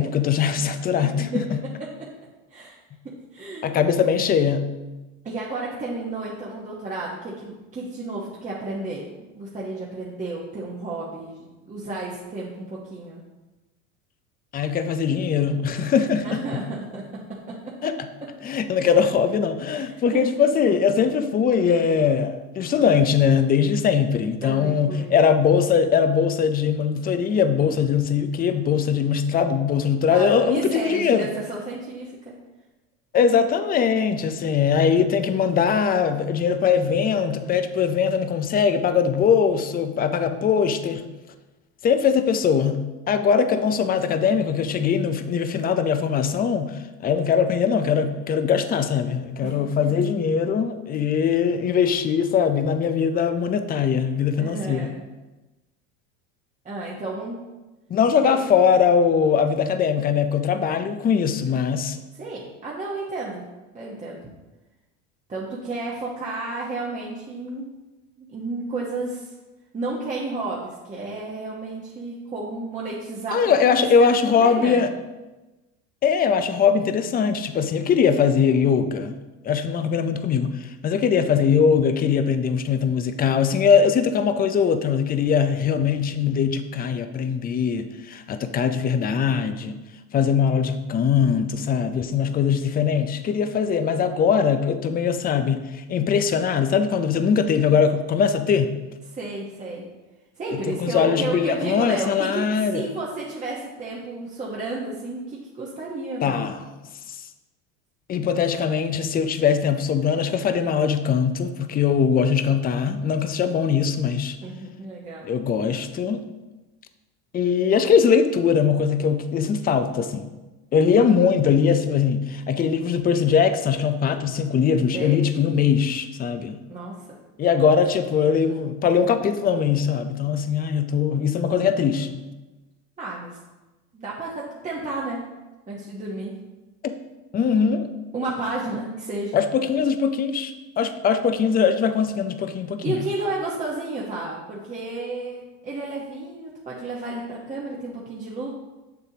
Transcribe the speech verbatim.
Porque eu tô já saturada. A cabeça bem cheia. E agora que terminou, então, o doutorado, o que, que de novo tu quer aprender? Gostaria de aprender ou ter um hobby? Usar esse tempo um pouquinho? Ah, eu quero fazer dinheiro. Eu não quero hobby, não. Porque, tipo assim, eu sempre fui é, estudante, né? Desde sempre. Então, era bolsa, era bolsa de monitoria, bolsa de não sei o quê, bolsa de mestrado, bolsa de doutorado. Eu nunca tive dinheiro. Iniciação científica. Exatamente, assim. Aí tem que mandar dinheiro para evento, pede pro evento, não consegue, paga do bolso, paga pôster. Sempre fui essa pessoa. Agora que eu não sou mais acadêmico, que eu cheguei no nível final da minha formação, aí eu não quero aprender, não, eu quero, quero gastar, sabe? Eu quero fazer dinheiro e investir, sabe, na minha vida monetária, vida financeira. Uhum. Ah, então. Não jogar fora o, a vida acadêmica, né? Porque eu trabalho com isso, mas. Sim, ah, não, eu entendo. Eu entendo. Então, tu quer focar realmente em, em coisas. Não quer em hobbies, quer realmente como monetizar. Ah, eu, eu acho, eu acho hobby. É, eu acho hobby interessante. Tipo assim, eu queria fazer yoga. Eu acho que não combina muito comigo. Mas eu queria fazer yoga, eu queria aprender um instrumento musical. Assim, eu, eu sei tocar uma coisa ou outra, mas eu queria realmente me dedicar e aprender a tocar de verdade, fazer uma aula de canto, sabe? Assim, umas coisas diferentes. Queria fazer, mas agora eu tô meio, sabe, impressionado. Sabe quando você nunca teve, agora começa a ter? Sei, sei. Sempre. Eu tô com os olhos brilhando. Olha essa live. Se você tivesse tempo sobrando, assim, o que que gostaria? Tá. Hipoteticamente, se eu tivesse tempo sobrando, acho que eu faria uma aula de canto, porque eu gosto de cantar. Não que eu seja bom nisso, mas legal. Eu gosto. E acho que é leitura, é uma coisa que eu, que eu sinto falta, assim. Eu lia muito, eu lia, assim, aquele livro do Percy Jackson, acho que eram quatro, cinco livros, eu li, tipo, no mês, sabe? Nossa. E agora, tipo, eu li, pra ler um capítulo no mês, sabe? Então, assim, ai, eu tô... Isso é uma coisa que é triste. Ah, mas dá pra tentar, né? Antes de dormir. Uhum. Uma página, que seja. Aos pouquinhos, aos pouquinhos. Aos, aos pouquinhos, a gente vai conseguindo de pouquinho em pouquinho. E o Kindle é gostosinho, tá? Porque ele é levinho, tu pode levar ele pra câmera, tem um pouquinho de luz.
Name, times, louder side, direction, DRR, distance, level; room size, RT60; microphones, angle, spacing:
voice 1, 0.0-1.6 3.6-4.7 14.5-16.6 17.8-18.1 18.4-31.3 33.1-41.0 41.8-54.9 57.9-62.0 73.3-74.9 76.0-79.2 79.4-89.8 90.1-98.8 100.5-102.8 106.2-106.6 107.1-107.2 108.1-114.4 115.2-116.2 117.3-120.4 120.7-126.6 127.4-132.3 136.8-136.9 137.3-137.9 139.3-143.0, left 7 dB, 25° left, 9 dB, 0.5 m, -21 dB
voice 2, 2.5-2.8 3.3-3.7 5.2-9.1 9.3-13.2 16.2-17.0 17.5-17.6 19.8-20.2 24.4-25.1 30.1-32.3 49.4-49.9 54.4-55.0 56.6-57.4 58.2-58.4 62.2-63.4 63.7-64.2 65.3-67.6 68.2-69.3 69.7-74.1 74.4-74.8 99.1-99.8 100.4-106.4 114.4-115.3 124.9-125.3 126.7-127.0 133.0-133.4 133.9-135.2 135.7-136.4 138.1-139.4 142.8-148.5, right 2 dB, 20° right, -5 dB, 1.1 m, -32 dB
6.9 x 6.9 x 2.9 m, 1.1 s
supercardioid pair, 105°, 35 cm